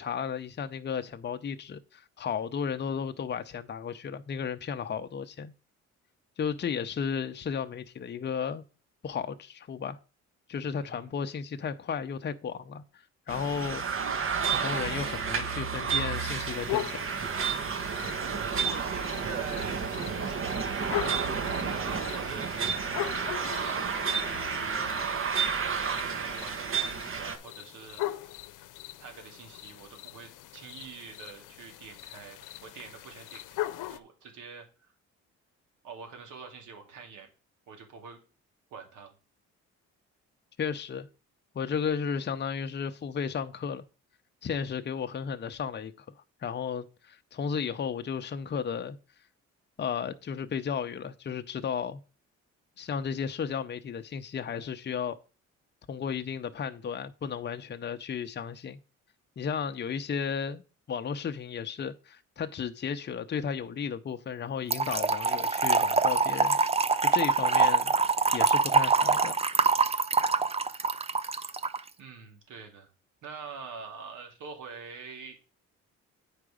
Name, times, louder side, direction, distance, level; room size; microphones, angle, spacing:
voice 1, 0.0-5.5 6.4-8.6 9.0-10.0 10.5-12.8 13.3-13.8 14.5-17.1 40.6-41.1 41.5-43.8 44.4-45.9 46.4-49.0 49.8-52.0 52.8-55.2 55.9-58.8 59.4-60.6 60.9-66.6 67.0-67.9 68.3-69.4, left 7 dB, 35° left, 0.7 m, -34 dB
voice 2, 10.8-11.1 18.6-19.8 20.7-22.5 22.8-24.9 25.8-28.3 29.0-34.7 35.8-37.3 37.7-38.2 38.7-39.1 71.4-72.9 73.2-75.4, right 5 dB, 85° right, 2.4 m, -45 dB
sound 1, 13.3-27.4, right 6 dB, 45° right, 1.2 m, -31 dB
sound 2, 16.4-34.0, left 14 dB, 90° left, 0.7 m, -40 dB
Trickle dribble / Fill (with liquid), 64.7-71.8, right 4 dB, 20° right, 0.6 m, -25 dB
9.0 x 4.9 x 5.0 m
cardioid pair, 90°, 30 cm